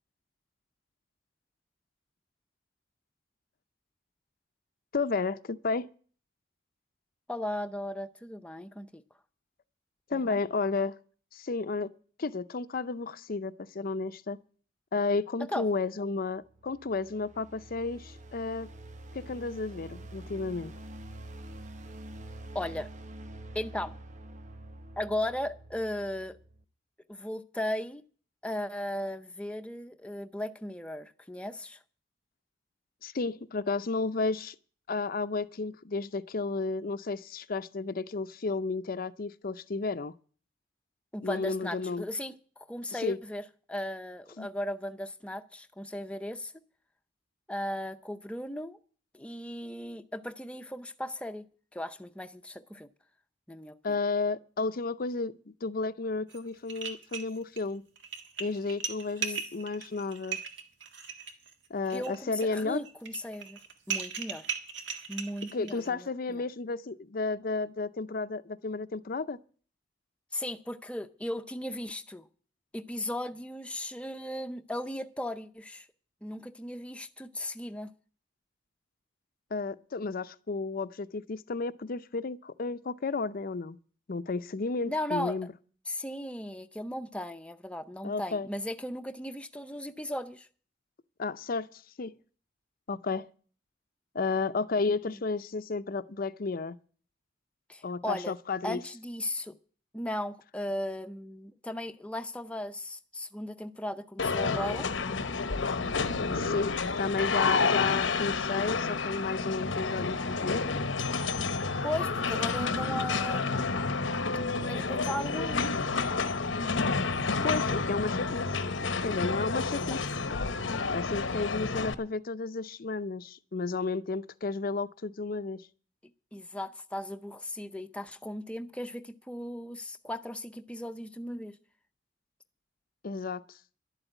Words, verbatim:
Estou Vera, tudo bem? Olá, Dora, tudo bem contigo? Também, olha, sim, olha, quer dizer, estou um bocado aborrecida, para ser honesta. Ah, e como tu Então, és uma, como tu és uma papa séries, ah, o que é que andas a ver ultimamente? olha, então, agora eh, voltei a ver eh, Black Mirror, conheces? Sim, por acaso não vejo há, há bué tempo, desde aquele, não sei se chegaste a ver aquele filme interativo que eles tiveram, O não me lembro do Bandersnatch. nome. Sim, comecei a Sim, ver. eh, agora o Bandersnatch, comecei a ver esse eh, com o Bruno e a partir daí fomos para a série, que eu acho muito mais interessante que o filme, na minha opinião. ah, a última coisa do Black Mirror que eu vi foi, mesmo- foi mesmo o filme, desde aí que não vejo mais nada. Ah, Eu a série comecei, é melhor? recomecei a ver. Muito melhor. Muito Que melhor, na começaste minha a ver opinião. mesmo da, ci- da, da, da temporada, da primeira temporada? Sim, porque eu tinha visto episódios eh, aleatórios, nunca tinha visto de seguida. Ah, t- mas acho que o objetivo disso também é poderes ver em, co- em qualquer ordem, ou não? Não tem seguimento, Não, que me não, lembro. sim, aquele não tem, é verdade, não Ok. tem. Mas é que eu nunca tinha visto todos os episódios. Ah, certo, sim. Ok. Ah, ok, e outras coisas sem ser Bra- Black Mirror? Ou estás só Olha, focado nisso? antes disso, não, ehm, também Last of Us, segunda temporada começou agora. Sim, também já, já comecei, só tenho mais um episódio por ver. Pois, porque agora andam a, a gravar um ainda. Pois, o que é uma chatice. Quer dizer, não é uma chatice. Assim que tens uma cena para ver todas as semanas, mas ao mesmo tempo tu queres ver logo tudo de uma vez. Exato, se estás aborrecida e estás com tempo, queres ver tipo se- quatro ou cinco episódios de uma vez. Exato.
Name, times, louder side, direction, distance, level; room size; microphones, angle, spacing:
voice 1, 4.9-5.9 10.1-11.0 11.3-11.9 12.2-14.4 14.9-18.7 19.1-20.7 33.0-34.5 34.9-40.1 41.2-42.0 43.0-43.2 44.4-44.5 53.8-57.8 58.4-60.4 61.7-62.8 65.5-69.4 79.5-83.8 84.1-85.5 88.0-88.5 91.2-92.1 92.9-93.3 94.1-96.7 97.8-98.8 106.3-106.7 107.0-110.6 117.4-118.6 119.0-120.1 120.9-125.6 133.0-133.4, left 4 dB, 50° left, 0.6 m, -32 dB
voice 2, 7.3-9.0 10.1-10.4 15.5-15.7 22.5-22.9 23.5-24.0 25.0-26.4 27.1-28.0 28.4-31.8 41.1-42.3 42.7-46.5 47.5-48.8 49.1-51.5 51.7-52.9 53.5-54.0 59.2-59.4 61.9-63.6 63.9-64.5 65.1-66.4 70.3-72.3 72.7-75.9 76.2-77.9 84.9-85.4 85.9-90.5 94.9-95.1 97.7-98.3 98.6-99.6 99.9-104.9 111.8-113.7 114.7-115.7 119.9-120.0 126.3-131.6, left 1 dB, 5° left, 0.6 m, -36 dB
sound 1, 16.4-26.6, right 1 dB, 40° right, 0.8 m, -46 dB
sound 2, 56.3-56.4 56.7-57.6 58.0-65.9, right 7 dB, 70° right, 1.7 m, -38 dB
sound 3, 104.2-121.9, left 4 dB, 85° left, 0.9 m, -30 dB
11.5 x 8.0 x 9.0 m
head